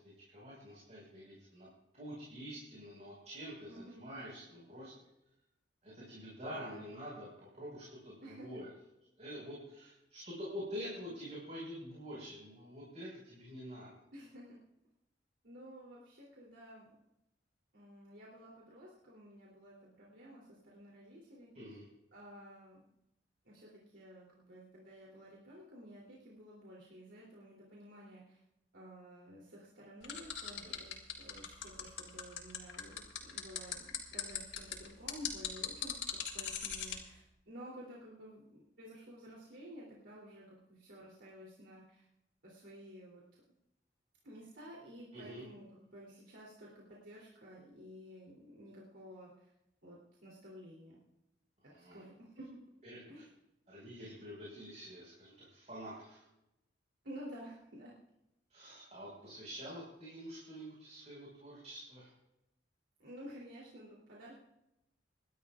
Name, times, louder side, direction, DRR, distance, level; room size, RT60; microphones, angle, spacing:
voice 1, 0.0-1.7 1.9-4.9 5.8-8.7 9.2-14.0 21.5-21.8 30.6-30.8 45.1-45.4 51.7-52.0 52.8-53.0 53.7-56.3 58.5-62.1, equal, 40° right, -6 dB, 5.2 m, -47 dB
voice 2, 3.7-4.1 6.5-6.9 8.2-8.5 14.1-14.6 15.4-17.0 17.7-21.5 22.1-22.8 23.4-28.4 28.7-42.1 42.4-43.2 44.2-49.5 49.8-51.0 51.8-52.6 53.1-53.3 57.0-57.9 63.0-64.4, equal, 85° right, -5 dB, 3.2 m, -52 dB
sound 1, 30.0-37.0, left 9 dB, 85° left, 3.1 m, -39 dB
28.0 x 12.0 x 2.5 m, 0.86 s
head